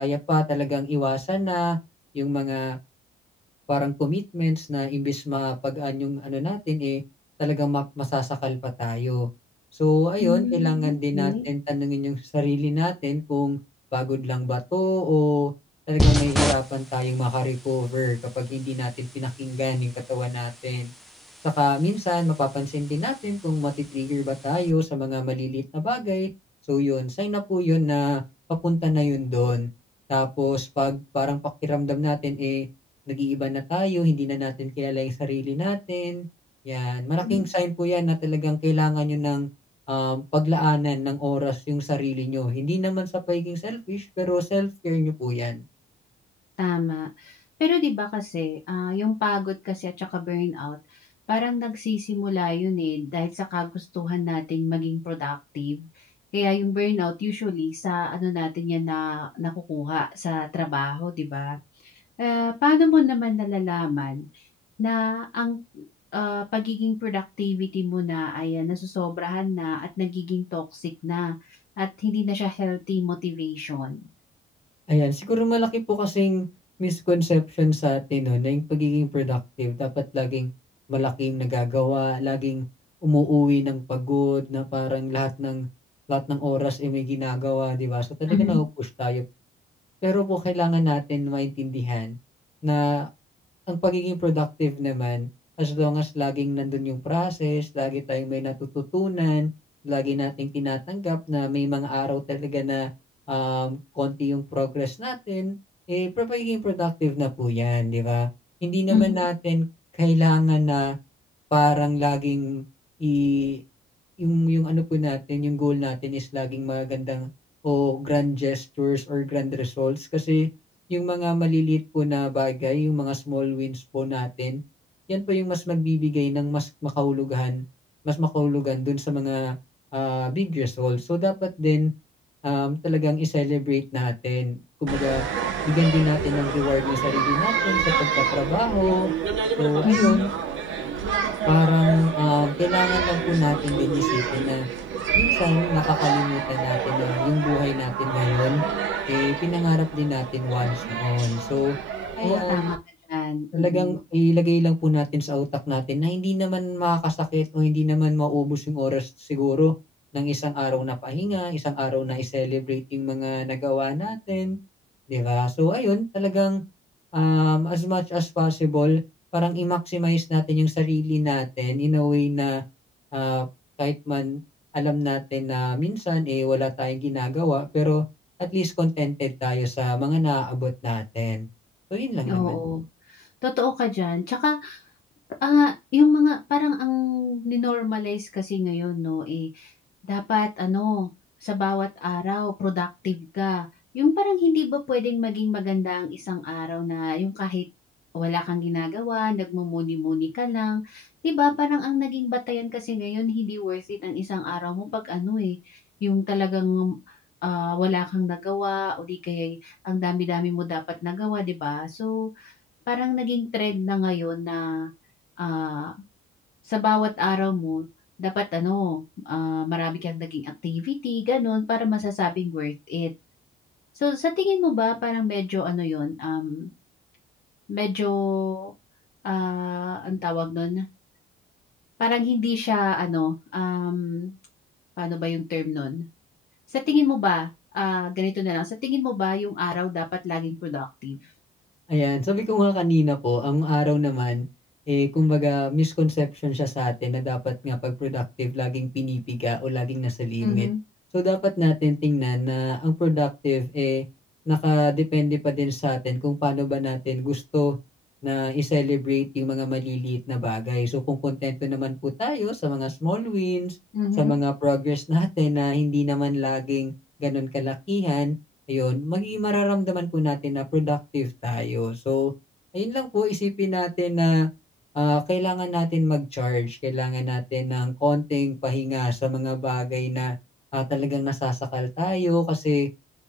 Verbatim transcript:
kaya pa talagang iwasan na yung mga parang commitments na imbes mapagaan yung ano natin, eh, talagang ma masasakal pa tayo. So ayun, Hmm, kailangan din okey. natin tanungin yung sarili natin kung pagod lang ba 'to o talagang mahihirapan tayong maka-recover kapag hindi natin pinakinggan yung katawan natin. Saka minsan mapapansin din natin kung mati-trigger ba tayo sa mga maliliit na bagay. So yun, sign na po yun na papunta na yun dun. Tapos 'pag parang pakiramdam natin, eh, nag-iiba na tayo, hindi na natin kilala yung sarili natin, 'yan. Malaking Hmm. sign po 'yan na talagang kailangan niyo ng, um, paglaanan ng oras yung sarili niyo. Hindi naman sa pagiging selfish, pero self-care niyo po 'yan. Tama. Pero 'di ba kasi, ah, yung pagod kasi at saka burnout, parang nagsisimula yun, eh, dahil sa kagustuhan nating maging productive. Kaya yung burnout usually sa ano natin yan na nakukuha sa trabaho, 'di ba? Ah, paano mo naman nalalaman na ang, ah, pagiging productivity mo na ay, ah, nasosobrahan na at nagiging toxic na at hindi na siya healthy motivation? Ayan, siguro malaki po kasing misconception sa'tin 'no, na yung pagiging productive dapat laging malaking nagagawa, laging umuuwi ng pagod na parang lahat ng lahat ng oras, eh, may ginagawa, 'di ba? So, talagang Mhm. napu-push tayo. Pero po kailangan natin maintindihan na ang pagiging productive naman, as long as laging nandun yung process, lagi tayong may natututunan, lagi nating tinatanggap na may mga araw talaga na, um, konti yung progress natin, eh, pa pagiging productive na po 'yan, 'di ba? Hindi naman Mhm. natin kailangan na parang laging i yung yung ano po natin, yung goal natin is laging magandang o grand gestures or grand results kasi yung mga maliliit po na bagay, yung mga small wins po natin, yan po yung mas magbibigay ng mas makahulugan mas makahulugan dun sa mga, ah, big results. So, dapat din, um, talagang i-celebrate natin. Kumbaga, bigyan din natin ng reward yung sarili natin sa pagtatrabaho. So, ayun, parang, um, kailangan lang po natin din isipin na minsan nakakalimutan natin na yung buhay natin ngayon, eh, pinangarap din natin once noon. So, Oo, tama ayan, ka diyan, mm. talagang ilagay lang po natin sa utak natin na hindi naman makakasakit o hindi naman mauubos yung oras siguro ng isang araw na pahinga, isang araw na i-celebrate yung mga nagawa natin, 'di ba? So ayun, talagang, um, as much as possible, parang i-maximize natin yung sarili natin in a way na, ah, kahit man alam natin na minsan, eh, wala tayong ginagawa, pero at least contented tayo sa mga naaabot natin. So yun lang naman. Oo, totoo ka diyan. Tsaka, ah, yung mga parang ang ni-normalize kasi ngayon 'no, eh, dapat ano, sa bawat araw productive ka. Yung parang hindi ba puwedeng maging maganda ang isang araw na yung kahit wala kang ginagawa, nagmumuni-muni ka lang, 'di ba parang ang naging batayan kasi ngayon hindi worth it ang isang araw mo 'pag ano, eh, yung talagang, ah, wala kang nagawa o di kaya'y ang dami-dami mo dapat nagawa, 'di ba? So, parang naging trend na ngayon na, ah, sa bawat araw mo dapat ano, ah, marami kang naging activity, gano'n, para masasabing worth it. So, sa tingin mo ba parang medyo ano 'yun, um, medyo, ah, anong tawag nun, parang hindi siya ano, um, paano ba yung term nun? Sa tingin mo ba, ah, ganito na lang, sa tingin mo ba yung araw dapat laging productive? Ayan, sabi ko nga kanina po, ang araw naman, eh, kumbaga misconception siya sa'tin na dapat nga 'pag productive laging pinipiga o laging nasa limit. Mhm. So, dapat natin tingnan na ang productive, eh, nakadepende pa din sa'tin kung paano ba natin gusto na i-celebrate yung mga maliliit na bagay. So, kung kuntento naman po tayo sa mga small wins, sa Mhm. mga progress natin na hindi naman laging gano'n kalakihan, ayun, magiging mararamdaman po natin na productive tayo. So, ayun lang po, isipin natin na, ah, kailangan natin mag-charge, kailangan natin ng konting pahinga sa mga bagay na, ah, talagang nasasakal tayo kasi,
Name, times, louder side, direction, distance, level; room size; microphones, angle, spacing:
voice 1, 0.0-1.8 2.1-2.8 3.7-7.0 7.4-9.3 9.8-13.6 13.9-15.5 15.9-20.9 21.4-26.3 26.7-28.2 28.5-29.7 30.1-32.7 33.1-36.3 36.6-39.5 39.9-45.6 74.9-76.5 76.8-80.5 80.9-82.6 83.0-85.7 86.1-89.2 90.0-92.2 92.6-93.1 93.7-95.3 95.6-99.5 99.8-102.9 103.3-105.5 105.9-108.3 108.6-109.7 110.0-111.0 111.5-112.6 113.0-113.6 114.2-117.3 117.6-120.5 120.9-124.6 125.1-127.6 128.0-129.5 129.9-131.9 132.4-135.3 135.6-139.1 139.6-140.3 141.5-144.7 145.1-148.6 149.1-151.8 152.1-152.7 153.5-159.7 160.1-164.6 165.1-166.6 167.1-169.0 169.3-172.6 173.1-173.5 173.8-174.4 174.7-178.0 178.4-181.5 181.9-182.6 241.9-244.4 244.9-250.7 251.1-254.0 254.4-257.8 258.2-263.8 264.2-266.9 267.2-268.3 268.7-272.3 272.7-274.5 274.9-280.3 280.7-282.9, left 2 dB, 30° left, 1.2 m, -24 dB
voice 2, 10.2-11.5 37.2-37.4 46.6-51.0 51.3-56.1 56.3-61.9 62.2-64.5 64.8-65.9 66.1-74.0 88.3-88.6 108.9-109.2 139.8-140.2 152.2-152.8 153.1-154.0 182.3-184.8 185.4-189.7 190.1-191.1 191.4-193.7 193.9-197.6 198.1-212.5 212.9-214.9 215.4-215.9 216.6-217.9 218.2-223.1 223.9-226.7 227.7-228.7 229.2-230.9 232.0-234.3 235.0-236.1 236.7-241.3 250.4-250.8 263.9-264.4, left 6 dB, 55° left, 0.7 m, -26 dB
sound 1, 16.0-24.7, equal, ahead, 0.5 m, -30 dB
sound 2, 134.9-152.8, right 8 dB, 75° right, 0.7 m, -27 dB
3.3 x 2.6 x 3.5 m
cardioid pair, 90°, 20 cm